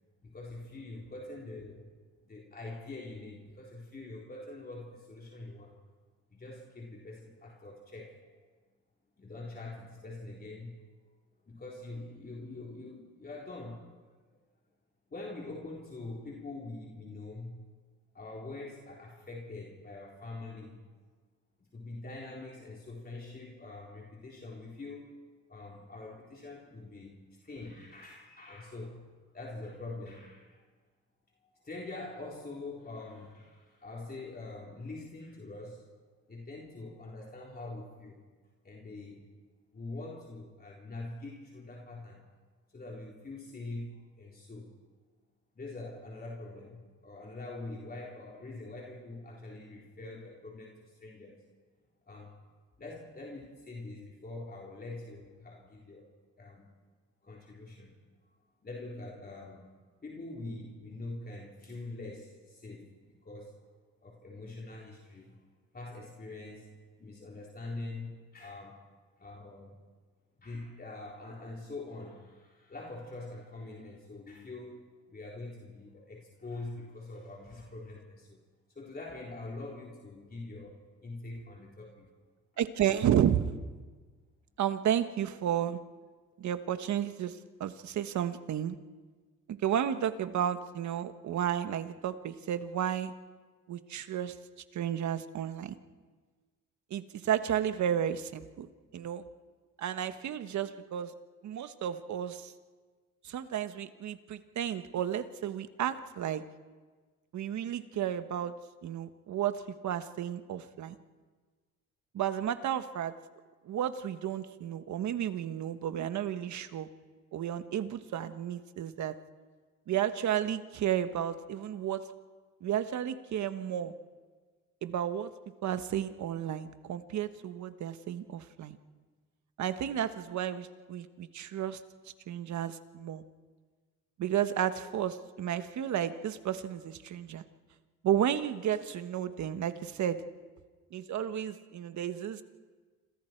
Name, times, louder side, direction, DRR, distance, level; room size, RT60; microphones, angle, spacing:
voice 1, 0.2-1.9 2.2-5.8 6.3-8.3 9.2-10.8 11.4-13.9 15.1-17.7 18.1-20.9 21.6-25.2 25.5-29.1 29.3-30.6 31.4-35.9 36.3-38.2 38.6-39.3 39.7-42.3 42.7-44.8 45.5-51.4 52.1-52.4 52.8-56.1 56.4-56.7 57.2-58.0 58.3-59.7 60.0-63.6 64.0-65.4 65.7-66.7 67.0-68.8 69.2-69.8 70.4-78.4 78.7-82.1, left 2 dB, 30° left, -3 dB, 4.0 m, -44 dB
voice 2, 82.6-83.5 84.6-85.8 86.4-88.8 89.5-93.1 93.7-94.4 94.7-95.7 96.9-98.7 98.9-99.2 99.8-101.1 101.4-102.5 103.2-106.4 107.3-108.5 108.8-110.9 112.1-113.1 113.6-116.9 117.3-119.2 119.9-122.1 122.6-123.9 124.8-125.3 125.6-128.8 129.6-131.8 132.3-133.2 134.2-137.4 138.0-140.2 140.9-142.4, right 10 dB, 70° right, 10 dB, 1.3 m, -32 dB
28.0 x 27.0 x 4.6 m, 1.4 s
cardioid pair, 90°, 30 cm